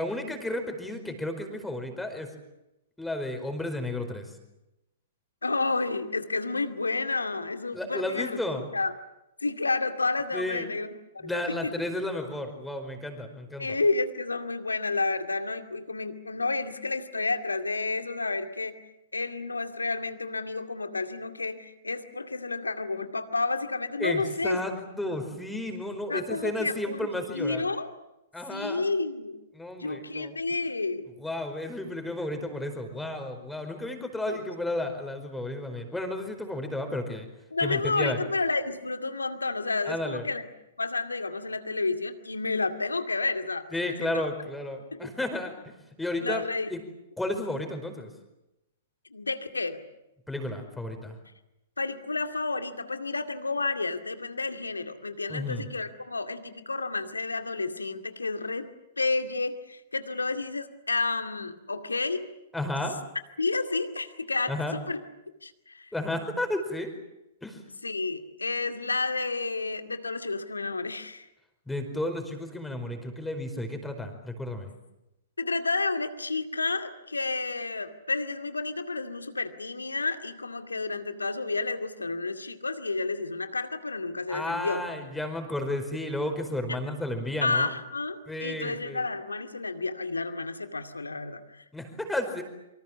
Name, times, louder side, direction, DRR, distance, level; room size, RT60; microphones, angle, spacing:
voice 1, 0.0-2.3 3.0-4.2 7.7-8.7 10.3-10.7 11.2-13.8 24.0-27.6 28.3-28.8 29.5-30.3 31.2-37.3 37.6-38.2 39.9-40.2 43.7-46.4 46.7-46.8 47.2-48.1 50.3-51.1 55.3-55.7 62.5-63.0 64.5-64.8 65.9-66.9 67.4-67.6 71.7-74.7 84.3-87.7 88.3-89.0 91.7-92.4, left 1 dB, 5° left, 5 dB, 4.9 m, -32 dB
voice 2, 5.4-8.9 9.4-11.7 13.6-18.8 19.1-24.6 26.1-27.9 28.5-29.4 29.8-31.1 34.2-34.5 37.5-40.5 40.8-44.3 44.9-45.1 46.2-46.7 49.1-49.8 51.8-58.7 59.0-62.2 63.4-65.0 65.4-65.9 67.8-71.3 75.4-84.8 86.7-86.8 87.4-91.6, left 3 dB, 80° left, 7 dB, 2.3 m, -30 dB
27.5 x 24.5 x 7.4 m, 0.93 s
figure-of-eight pair, 110°, 0 cm